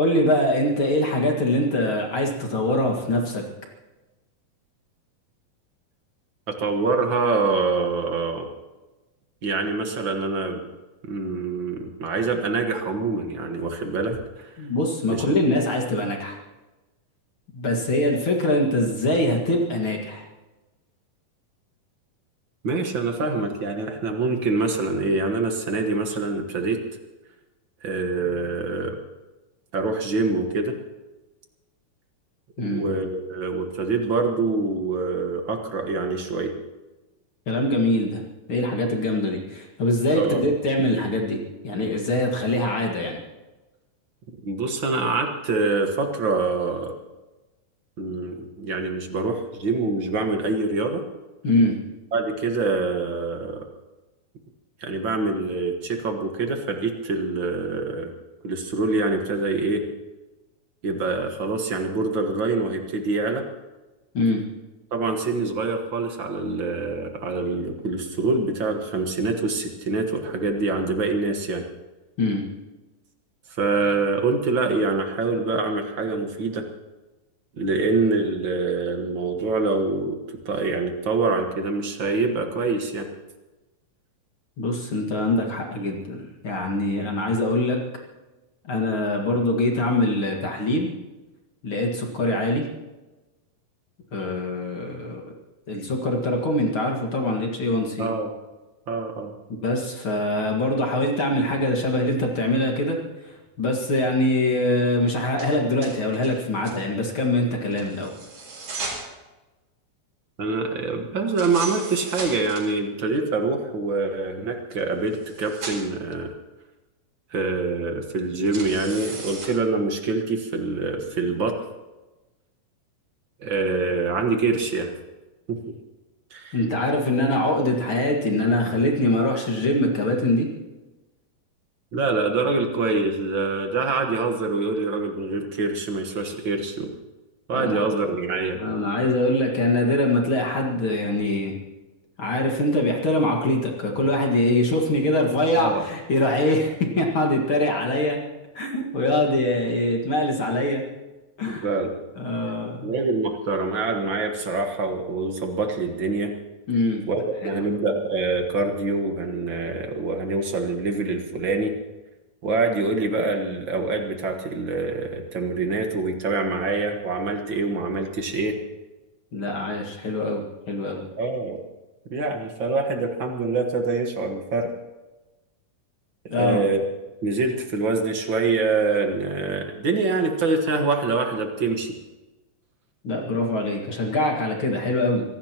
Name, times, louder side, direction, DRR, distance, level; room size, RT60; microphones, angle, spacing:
voice 1, 0.0-3.4 14.6-16.4 17.5-20.2 32.6-32.8 37.5-38.2 38.5-43.2 51.4-51.8 64.1-64.4 72.2-72.4 84.6-87.8 88.7-90.9 91.6-92.7 94.1-95.2 95.7-98.1 99.6-103.0 103.6-108.1 126.5-130.5 137.5-137.8 138.6-141.5 142.2-148.2 148.5-150.8 151.4-151.6 152.2-152.9 156.7-157.0 157.4-157.7 169.3-170.4 170.7-171.0 176.3-176.6 183.0-185.2, left 1 dB, 45° left, 0 dB, 2.2 m, -23 dB
voice 2, 6.5-8.5 9.4-10.6 11.0-14.5 15.1-15.3 22.6-26.8 27.8-29.0 29.7-30.7 32.7-36.5 40.1-40.5 44.4-46.9 48.0-51.0 52.1-53.6 54.8-58.1 58.4-59.8 60.8-63.4 64.9-71.6 73.5-76.6 77.6-83.1 98.0-98.3 98.9-99.3 110.4-116.3 117.3-121.5 123.4-124.9 125.5-125.7 126.3-126.6 131.9-136.9 137.5-138.6 145.6-145.8 151.6-151.9 152.8-156.3 157.1-161.7 162.4-168.6 171.2-171.6 172.1-174.7 176.2-176.8 177.2-182.0, right 3 dB, 50° right, 4 dB, 1.6 m, -25 dB
sound 1, 105.4-105.5 105.8-106.3 106.6-106.7 107.7-109.0 111.3-112.6 114.8-114.9 115.1-115.8 118.5-119.5, right 3 dB, 65° right, 6.3 m, -35 dB
25.5 x 17.5 x 3.0 m, 1.1 s
omnidirectional pair, 4.0 m